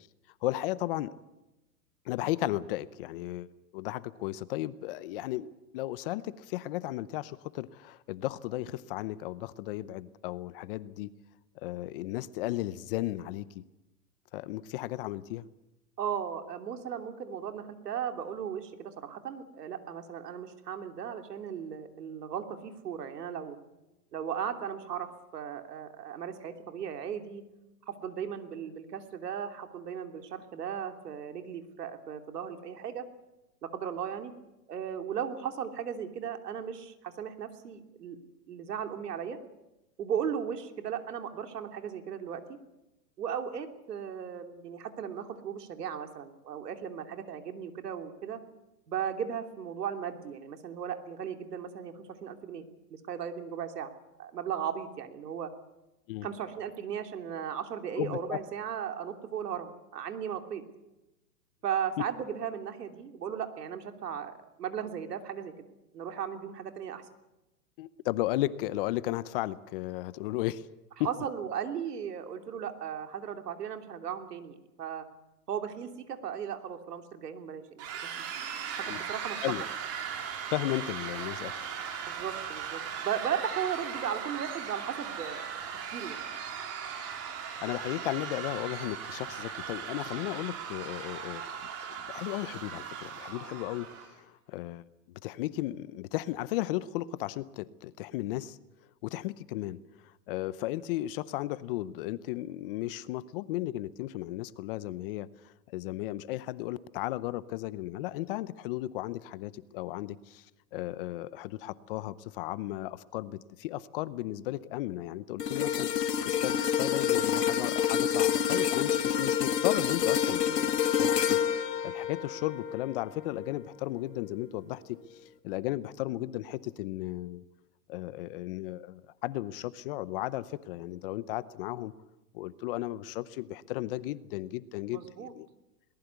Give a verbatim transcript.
هو الحقيقة طبعًا أنا باحييكِ على مبدئِك يعني وده حاجة كويسة. طيب يعني لو سألتِك في حاجات عملتيها عشان خاطر الضغط ده يخف عنِّك أو الضغط ده يبعد أو الحاجات دي آآ الناس تقلل الزن عليكِ، فم في حاجات عملتيها؟ آه، مثلًا ممكن موضوع ابن خالتي ده باقوله وِش كده صراحةً، آآ لأ مثلًا أنا مش هاعمل ده علشان ال الغلطة فيه فورة، يعني أنا لو لو وقعت أنا مش هاعرف آآ أمارس حياتي طبيعي عادي، هافضل دايمًا بال بالكسر ده، هافضل دايمًا بالشرخ ده في رجلي، في ر في في ضهري، في أي حاجة، لا قدر الله يعني. آآ ولو حصل حاجة زي كده أنا مش هاسامح نفسي ل لزعل أمي عليّا، وباقول له وِش كده لأ، أنا ما أقدرش أعمل حاجة زي كده دلوقتي. وأوقات آه، يعني حتى لمّا آخُد حبوب الشجاعة مثلًا، وأوقات لمّا الحاجة تعجبني وكده وكده، باجيبها في الموضوع المادي، يعني مثلًا اللي هو لأ دي غالية جدًا مثلًا هي بخمسة وعشرين ألف جنيه الsky diving ربع ساعة، مبلغ عبيط يعني اللي هو إمم. خمسة وعشرين ألف جنيه عشان عشر دقايق ربع أو ربع ساعة. ساعة أنُط فوق الهرم، عني ما نطيت. فساعات باجيبها من الناحية دي وباقول له لأ، يعني أنا مش هادفع مبلغ زي ده في حاجة زي كده، أنا أروح أعمل بيهم حاجة تانية أحسن. طب لو قال لِك لو قال لِك أنا هادفع لِك هتقولي له إيه؟ حصل وقال لي، قُلت له: "لأ، حتى لو دفعتِ لي أنا مش هارجّعهم تاني يعني." فهو بخيل سيكا فقال لي: "لأ خلاص طالما مش هترجعيهم بلاش يعني." بس فكانت بصراحة حلو، مصلحة. فاهمة أنتِ الناس أكتر. بالضبط، بالضبط. ب بقيت باحاول أرُد على كل واحد على حسب تفكيره يعني. أنا باحييكِ على المبدأ ده، واضح إنِّك شخص ذكي. طيب أنا خلّيني أقول لِك آآ آآ حلو أوي الحدود على فكرة، الحدود حلوة أوي آآ بتحميكِ م بتحمي على فكرة الحدود خُلقت عشان ت ت تحمي الناس وتحميكِ كمان. آآ فأنتِ شخص عنده حدود، أنتِ مش مطلوب منِّك إنِّك تمشي مع الناس كلّها زي ما هي زي ما هي، مش أي حد يقول لِك تعالَ جرّب كذا اجري معاه، لأ أنتِ عندِك حدودِك وعندِك حاجاتِك أو عندِك آآ آآ حدود حاطّاها بصفة عامة، أفكار بت في أفكار بالنسبة لِك آمنة، يعني أنتِ قُلتِ لي مثلًا sky skydiving ده حاجة حاجة صعبة، طيب أنا مش مش مش مضطر إن أنتِ أصلًا ت حكاية الشرب والكلام ده على فكرة الأجانب بيحترموا جدًا زي ما أنتِ وضّحتِ، الأجانب بيحترموا جدًا حتّة إن آآ إن حد ما بيشربش يقعد، وعادة على فكرة، يعني أنتِ لو أنتِ قعدتِ معاهم وقُلتِ له أنا ما باشربش بيحترم ده جدًا، جدًا، جدًا يعني. مضبوط.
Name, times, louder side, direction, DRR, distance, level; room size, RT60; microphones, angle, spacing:
voice 1, 0.4-1.1 2.0-3.5 3.7-11.1 11.6-13.6 14.3-15.4 56.1-56.3 58.0-58.4 67.8-70.7 78.8-79.0 79.4-79.6 80.5-81.5 87.6-91.4 92.1-94.8 95.2-98.6 99.0-110.5 110.7-115.9 116.2-127.4 127.9-131.9 132.3-135.5, left 16 dB, 35° left, 18 dB, 0.7 m, -35 dB
voice 2, 16.0-23.6 24.1-27.4 27.9-33.1 33.6-34.3 34.7-38.2 38.5-39.4 40.0-42.6 43.2-48.4 48.9-52.6 52.9-53.9 54.2-55.5 56.2-60.6 61.6-65.5 65.9-67.1 71.0-75.1 75.5-78.1 78.8-79.6 82.0-85.6 85.9-86.2 134.9-135.3, right 8 dB, 75° right, 6 dB, 3.1 m, -36 dB
sound 1, 77.8-94.1, right 7 dB, 30° right, 3.8 m, -38 dB
sound 2, 115.4-123.7 124.2-124.4, left 9 dB, 85° left, 1.9 m, -28 dB
22.0 x 19.5 x 8.2 m, 0.98 s
hypercardioid pair, 135°, 48 cm